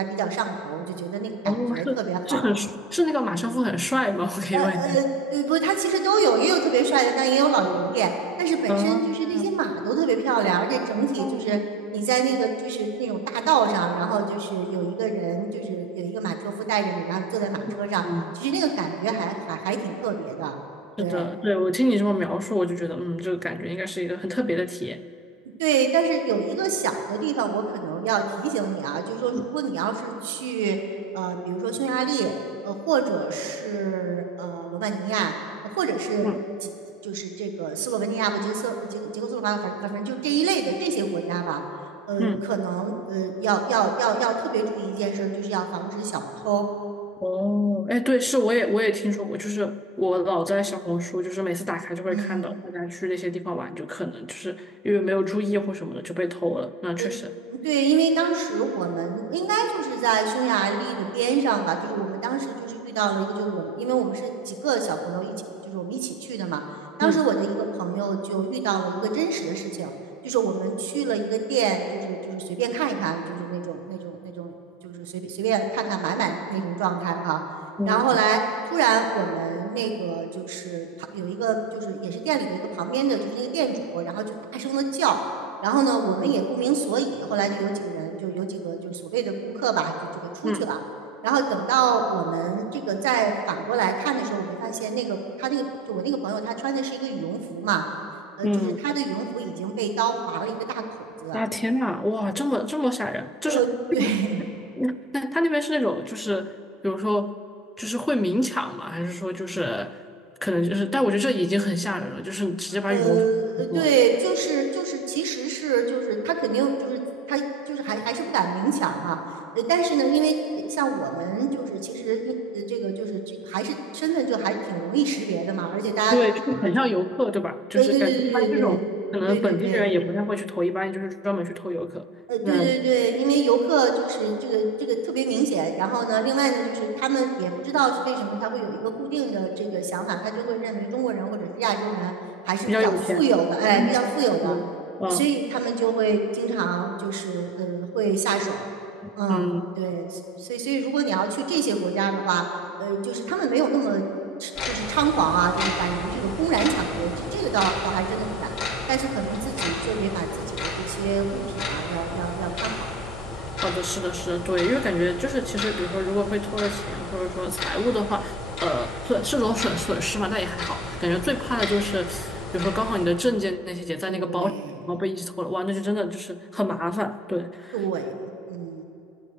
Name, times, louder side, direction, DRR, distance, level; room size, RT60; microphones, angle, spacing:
voice 1, 0.0-2.4 4.5-8.1 8.4-11.6 11.9-18.0 18.4-20.6 21.0-21.3 25.6-30.8 31.1-32.3 32.6-35.4 35.7-36.3 37.0-41.6 42.1-46.7 52.1-52.6 57.0-57.1 57.5-65.3 65.7-66.6 67.0-69.9 70.2-74.5 74.8-77.4 77.9-78.4 78.7-85.2 85.6-89.9 90.2-90.8 91.2-97.9 98.4-100.8 101.2-101.4 103.5-104.4 112.9-117.0 117.3-119.2 119.5-126.3 127.7-128.9 129.3-130.0 132.3-142.1 142.4-144.6 145.1-148.7 149.2-149.5 149.8-152.5 152.8-154.1 154.4-158.5 158.9-162.9 174.1-174.8 177.7-178.8, right 7 dB, 80° right, 6 dB, 1.0 m, -25 dB
voice 2, 1.4-2.0 2.3-5.0 7.6-7.8 8.7-9.6 11.1-11.6 17.6-17.8 18.0-18.3 21.0-25.0 29.3-29.5 36.2-36.4 42.2-42.5 47.2-57.3 67.0-67.2 77.8-78.2 86.2-86.3 90.4-90.7 98.4-98.8 101.3-104.1 104.8-106.6 106.8-107.4 107.8-110.0 110.4-113.3 113.6-113.9 126.1-128.8 129.1-132.1 132.4-132.8 142.7-143.2 143.7-144.0 144.4-144.6 145.0-145.3 149.0-149.7 163.6-174.5 174.9-177.8, left 1 dB, 5° left, 12 dB, 0.5 m, -26 dB
sound 1, 154.5-173.1, left 2 dB, 60° left, 3.1 m, -32 dB
24.0 x 8.8 x 3.2 m, 2.6 s
hypercardioid pair, 90°, 0 cm